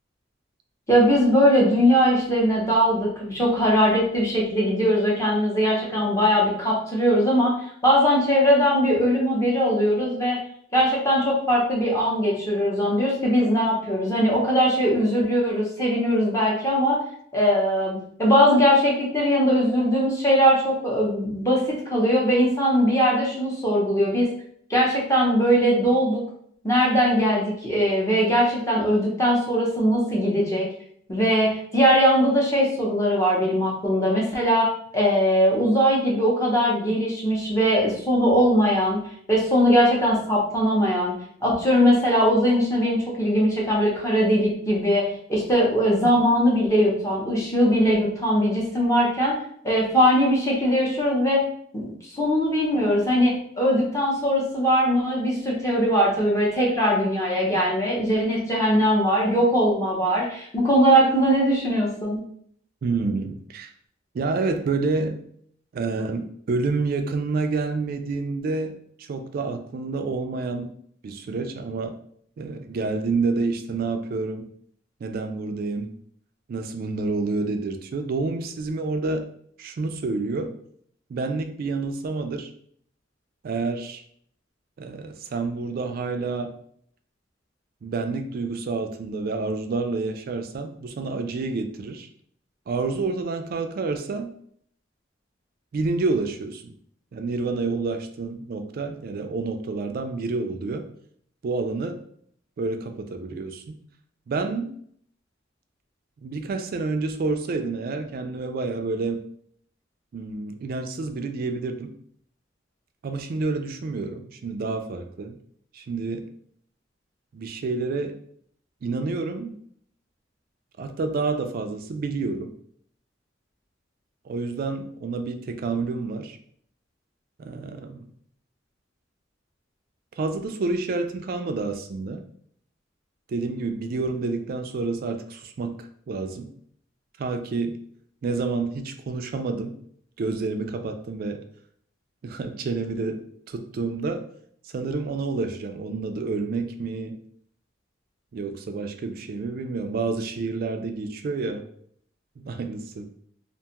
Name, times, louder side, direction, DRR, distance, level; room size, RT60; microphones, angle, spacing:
voice 1, 0.9-7.5 7.8-10.4 10.7-17.0 17.3-24.3 24.7-26.2 26.6-30.7 31.1-34.7 34.9-39.0 39.3-41.1 41.4-45.0 45.3-49.3 49.6-51.4 51.7-62.2, equal, 15° left, -4 dB, 0.7 m, -20 dB
voice 2, 62.8-63.7 64.1-65.2 65.7-70.7 71.0-72.0 72.4-74.5 75.0-75.9 76.5-79.3 79.6-80.6 81.1-82.5 83.4-84.0 84.8-86.5 87.8-92.1 92.7-94.3 95.7-96.7 97.1-100.9 101.4-102.0 102.6-103.8 104.3-104.7 106.2-109.2 110.1-111.9 113.0-115.4 115.7-116.2 117.3-118.2 118.8-119.6 120.8-122.5 124.2-126.4 127.4-128.1 130.2-132.2 133.3-136.5 137.2-137.8 138.2-139.7 140.2-141.4 142.2-144.2 144.6-147.2 148.3-151.7 152.4-153.1, right 3 dB, 50° right, 7 dB, 0.3 m, -28 dB
2.5 x 2.3 x 2.8 m, 0.63 s
head